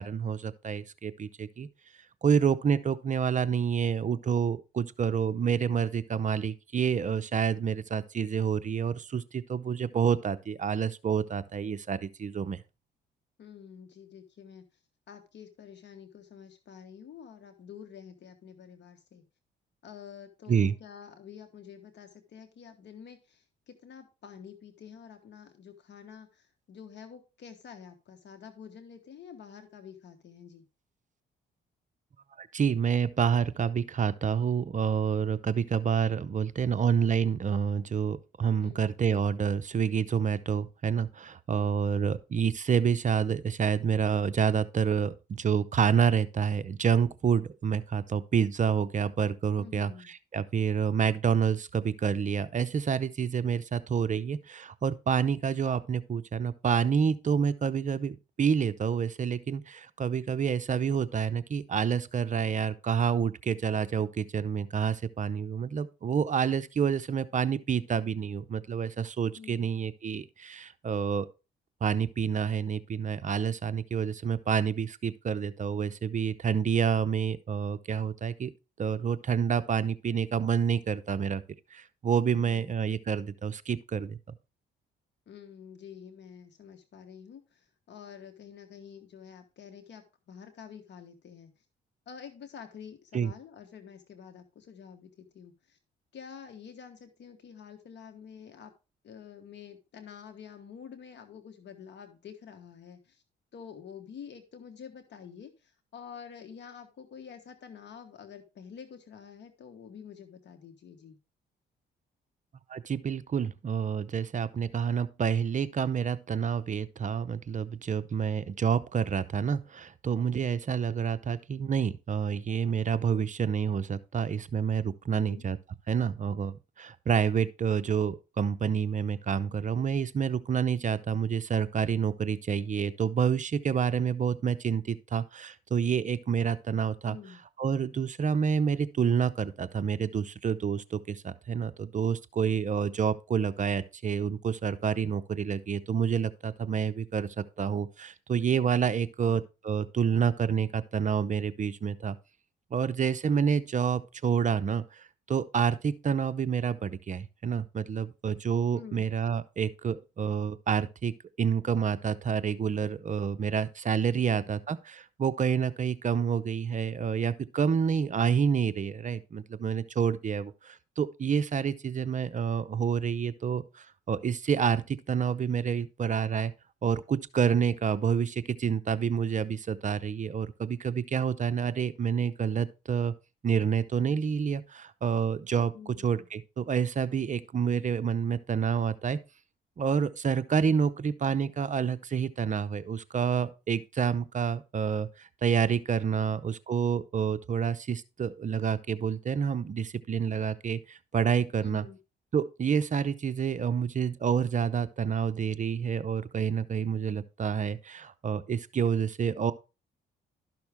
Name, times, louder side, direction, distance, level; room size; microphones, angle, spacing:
voice 1, 0.0-1.7 2.2-12.6 20.5-20.7 32.4-71.3 71.8-78.5 78.8-81.4 81.7-84.4 93.1-93.3 112.7-125.6 125.9-137.2 137.6-152.2 152.7-176.5 176.8-183.1 183.4-189.2 189.8-201.9 202.3-209.5, right 7 dB, 40° right, 0.6 m, -28 dB
voice 2, 13.4-14.6 15.1-19.2 19.8-30.6 38.6-38.9 49.6-50.1 69.4-69.7 82.3-82.8 85.3-91.5 92.1-95.8 96.1-98.7 99.0-103.2 103.5-111.2 125.1-125.4 137.1-137.4 149.2-149.4 158.7-159.1 164.1-164.5 185.7-186.2 201.6-202.0, left 7 dB, 65° left, 1.3 m, -48 dB
12.5 x 6.0 x 3.4 m
cardioid pair, 90°, 20 cm